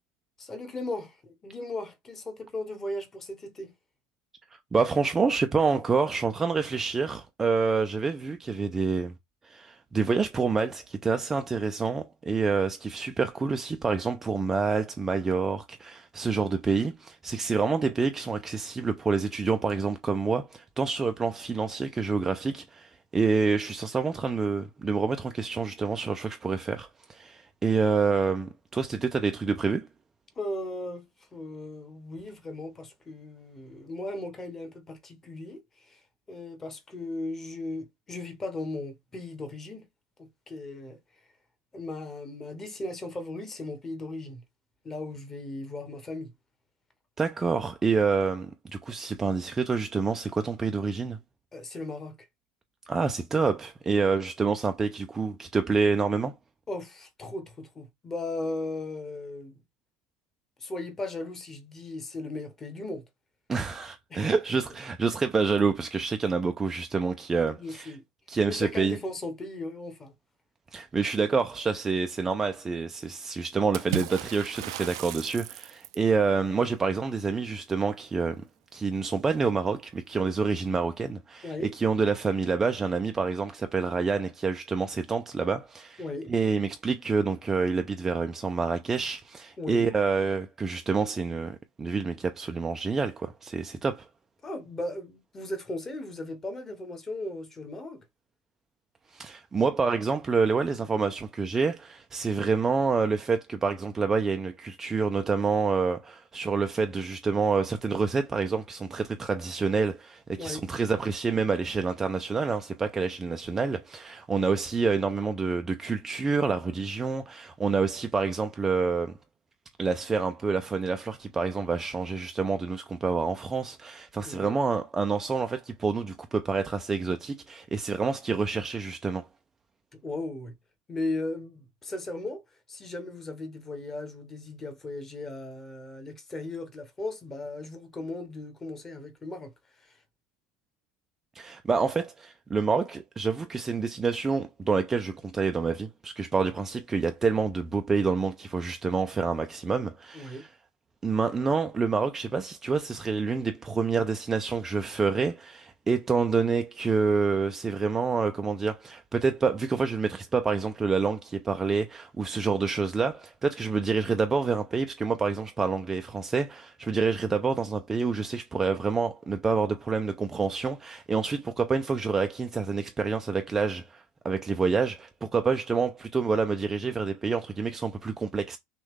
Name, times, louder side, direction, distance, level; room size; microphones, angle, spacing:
voice 1, 0.4-3.7 30.4-36.0 36.3-39.9 40.2-41.0 41.7-44.4 44.8-46.3 51.5-52.3 56.7-59.6 60.6-63.0 64.1-64.3 67.5-68.0 68.4-70.1 81.4-81.7 86.0-86.3 89.6-89.9 94.4-98.0 110.4-110.7 124.2-124.6 130.0-130.5 130.9-132.4 132.7-140.0 150.1-150.5, left 2 dB, 15° left, 1.0 m, -37 dB
voice 2, 4.7-9.1 9.4-29.9 47.2-51.2 52.9-56.3 63.5-67.9 68.3-69.0 70.7-78.5 78.7-86.0 86.3-94.1 99.1-119.2 119.8-129.3 141.4-150.5 151.0-178.6, right 4 dB, 10° right, 0.3 m, -27 dB
Water / Splash splatter, 73.7-76.1, right 11 dB, 90° right, 0.5 m, -36 dB
6.1 x 2.3 x 3.6 m
supercardioid pair, 165°, 3 cm